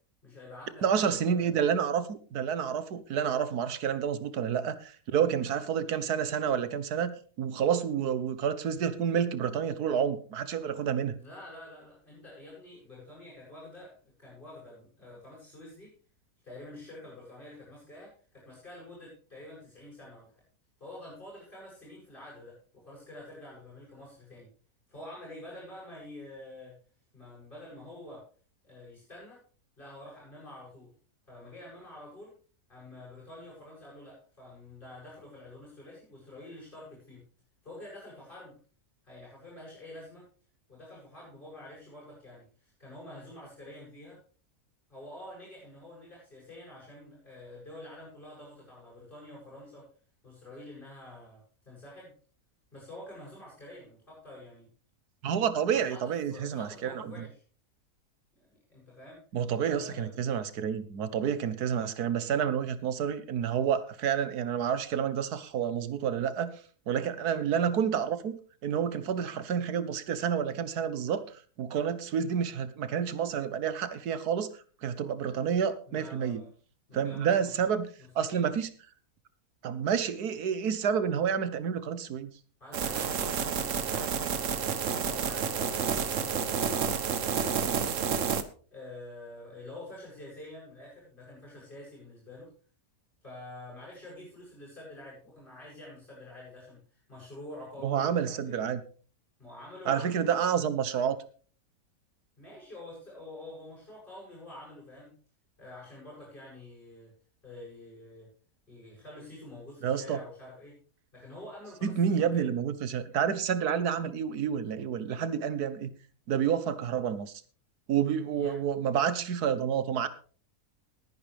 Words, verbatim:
ده عشر سنين ايه؟ ده اللي انا اعرفه، ده اللي انا اعرفه اللي انا اعرفه، ما اعرفش الكلام ده مظبوط ولا لا. اللي هو كان مش عارف فاضل كام سنه، سنه ولا كام سنه وخلاص، و- وقناه السويس دي هتكون ملك بريطانيا طول العمر، ما حدش يقدر ياخدها منها. لا لا لا لا، انت يا ابني بريطانيا كانت واخده كان واخده آه، قناه السويس دي. تقريبا الشركه البريطانيه اللي كانت ماسكاها كانت ماسكاها لمده تقريبا تسعين سنه ولا حاجه. فهو كان فاضل خمس سنين في العقد ده وخلاص كده هترجع لبقى ملك مصر تاني. فهو عمل ايه بدل بقى ما, ي... ما بدل ما هو آه، يستنى، لا هو راح اممها على طول. فلما جه اممها على طول، اما بريطانيا وفرنسا قالوا لا، فدخلوا في العدوان الثلاثي واسرائيل اللي اشتركت فيهم. فهو كده دخل في حرب يعني حرفيا ملهاش اي لازمه. ودخل في حرب هو ما عرفش برضك يعني، كان هو مهزوم عسكريا فيها. هو اه نجح ان هو نجح سياسيا عشان آه، دول العالم كلها ضغطت على بريطانيا وفرنسا واسرائيل انها تنسحب. بس هو كان مهزوم عسكريا واتحط يعني، ما هو طبيعي اتحط طبيعي في يتهزم اتحط في عسكريا موقف قدام. وحش. يعني انت فاهم. ما هو طبيعي اصلا كان يتهزم عسكريا، ما هو طبيعي كان يتهزم عسكريا، بس انا من وجهه نظري ان هو فعلا يعني، انا ما اعرفش كلامك ده صح ولا مظبوط ولا لا، ولكن انا اللي انا كنت اعرفه ان هو كان فاضل حرفيا حاجات بسيطه، سنه ولا كام سنه بالظبط، وقناه السويس دي مش هت... ما كانتش مصر هيبقى ليها الحق فيها خالص، وكانت هتبقى بريطانيه لا مية في المية. خالص. فاهم؟ ده والكلام ده السبب. اصل ما مستحيل. فيش. طب ماشي، ايه ايه ايه السبب ان هو يعمل تاميم لقناه السويس؟ عشان آه، اللي هو فشل سياسيا من الاخر، ده كان فشل سياسي بالنسبه له. فمعرفش يجيب فلوس للسد العالي. هو كان عايز يعمل السد العالي ده عشان مشروع ما هو قومي عمل ومش عارف السد ايه وكده. العالي. ما هو عمله على وعمل فكره ده فلوس. اعظم مشروعاته. ماشي. هو است- هو هو هو مشروع قومي هو عمله، فاهم. آه، عشان برضك يعني آه، ي- يخلي سيسو موجود في يا الشارع اسطى، ومش عارف ايه. لكن هو امن قناه صيت مين السويس يا ابني اللي ليه؟ موجود في الشارع؟ انت عارف السد العالي ده عمل ايه وايه ولا ايه ولا لحد الان بيعمل ايه؟ ده بيوفر كهرباء لمصر، وبي... و- يعني وما بعتش فيه فيضانات ومع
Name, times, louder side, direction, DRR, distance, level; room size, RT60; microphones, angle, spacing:
voice 1, 0.2-1.6 11.1-15.9 16.4-18.1 18.4-20.4 20.8-24.5 24.9-26.8 27.1-28.3 28.6-29.4 29.8-30.9 31.3-32.3 32.7-37.2 37.6-38.5 39.0-40.3 40.7-44.2 44.9-49.9 50.2-52.1 52.7-54.7 55.8-57.4 58.3-59.2 59.6-60.1 75.9-76.5 76.9-77.7 78.0-78.6 82.6-84.1 85.1-88.1 88.7-92.5 93.2-98.6 99.4-100.3 102.4-105.1 105.6-107.1 107.4-108.3 108.7-110.8 111.1-112.5 118.3-118.6, left 1 dB, 35° left, -5 dB, 8.0 m, -47 dB
voice 2, 0.8-11.2 55.2-57.1 59.3-66.6 66.9-71.3 71.6-74.5 74.8-76.4 76.9-77.9 78.2-78.7 79.6-82.3 97.8-98.8 99.9-101.2 109.8-110.2 111.8-115.9 116.3-117.3 117.9-120.1, right 8 dB, 85° right, 13 dB, 1.6 m, -29 dB
sound 1, 82.7-88.4, right 7 dB, 60° right, 1.3 m, -30 dB
19.5 x 10.0 x 3.4 m, 0.41 s
omnidirectional pair, 1.6 m